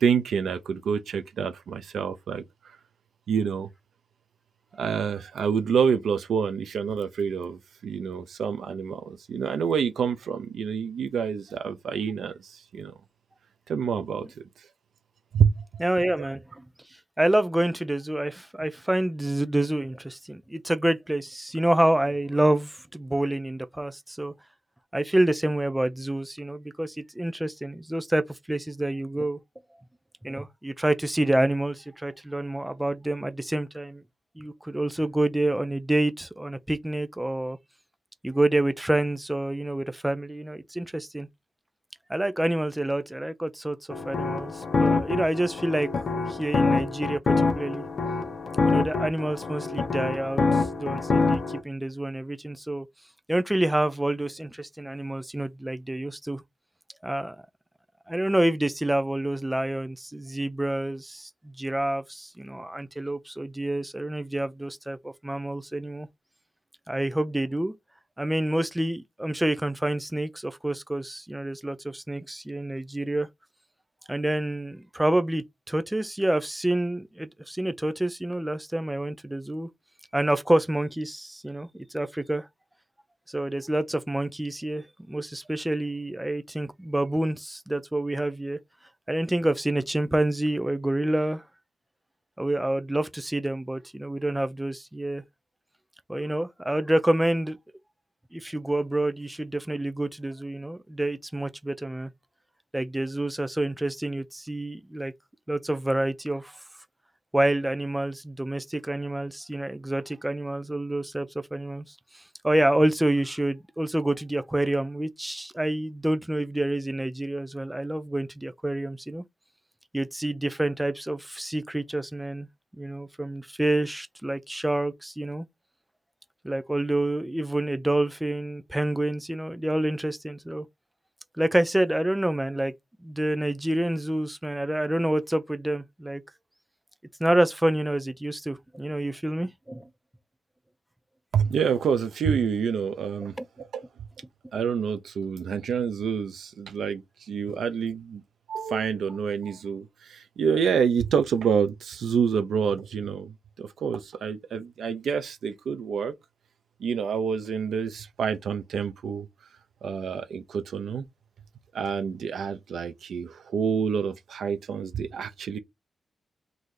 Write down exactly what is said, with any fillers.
thinking I could go check it out for myself. Like, you know, uh, I would love a plus one if you're not afraid of, you know, some animals. You know, I know where you come from. You know, you, you guys have hyenas. You know, tell me more about it. Yeah, yeah, man. I love going to the zoo. I, f- I find the zoo, the zoo interesting. It's a great place. You know how I loved bowling in the past. So I feel the same way about zoos, you know, because it's interesting. It's those type of places that you go, you know, you try to see the animals, you try to learn more about them. At the same time, you could also go there on a date, on a picnic, or you go there with friends or, you know, with a family. You know, it's interesting. I like animals a lot. I like all sorts of animals. But, you know, I just feel like here in Nigeria, particularly, you know, the animals mostly die out, the ones that they keep in the zoo and everything. So they don't really have all those interesting animals, you know, like they used to. Uh, I don't know if they still have all those lions, zebras, giraffes, you know, antelopes or deers. I don't know if they have those type of mammals anymore. I hope they do. I mean, mostly, I'm sure you can find snakes, of course, because you know there's lots of snakes here in Nigeria. And then probably tortoise. Yeah, I've seen it. I've seen a tortoise. You know, last time I went to the zoo, and of course monkeys. You know, it's Africa, so there's lots of monkeys here. Most especially, I think baboons. That's what we have here. I don't think I've seen a chimpanzee or a gorilla. I would I would love to see them, but you know we don't have those here. But you know, I would recommend if you go abroad, you should definitely go to the zoo. You know, there it's much better, man. Like the zoos are so interesting. You'd see like lots of variety of wild animals, domestic animals, you know, exotic animals, all those types of animals. Oh yeah, also you should also go to the aquarium, which I don't know if there is in Nigeria as well. I love going to the aquariums, you know. You'd see different types of sea creatures, man, you know, from fish to like sharks, you know, like although even a dolphin, penguins, you know, they're all interesting. So like I said, I don't know, man. Like the Nigerian zoos, man. I don't, I don't know what's up with them. Like it's not as fun, you know, as it used to. You know, you feel me? Yeah, of course. A few you, you know, um, I don't know, to Nigerian zoos, like you hardly find or know any zoo. Yeah, yeah, you talked about zoos abroad, you know. Of course, I, I I guess they could work. You know, I was in this Python temple uh in Cotonou, and they had like a whole lot of pythons. They actually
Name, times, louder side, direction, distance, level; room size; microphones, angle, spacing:
voice 1, 0.0-2.8 3.3-3.7 4.8-12.9 13.7-14.4 15.3-15.5 141.3-143.8 144.5-148.2 148.5-156.1 156.8-159.3 159.8-161.1 161.7-165.6, right 7 dB, 90° right, 0.6 m, -27 dB
voice 2, 15.8-16.6 17.2-24.3 24.9-28.2 28.5-29.4 30.2-34.0 34.4-37.6 38.2-41.3 42.1-43.8 44.0-47.8 48.7-52.9 53.3-56.4 57.0-57.4 58.1-66.1 66.9-67.7 68.2-73.3 74.1-79.7 80.1-82.5 83.3-88.6 89.1-91.4 92.4-95.2 96.1-97.6 98.3-102.1 102.7-105.1 105.5-106.5 107.3-119.2 119.9-122.5 122.7-125.5 126.4-130.7 131.4-132.7 133.0-136.2 137.2-139.9 143.4-143.5, right 1 dB, 5° right, 0.5 m, -27 dB
sound 1, 43.9-51.6, left 4 dB, 45° left, 1.0 m, -25 dB
3.9 x 2.7 x 4.8 m
wide cardioid pair, 180°, 0 cm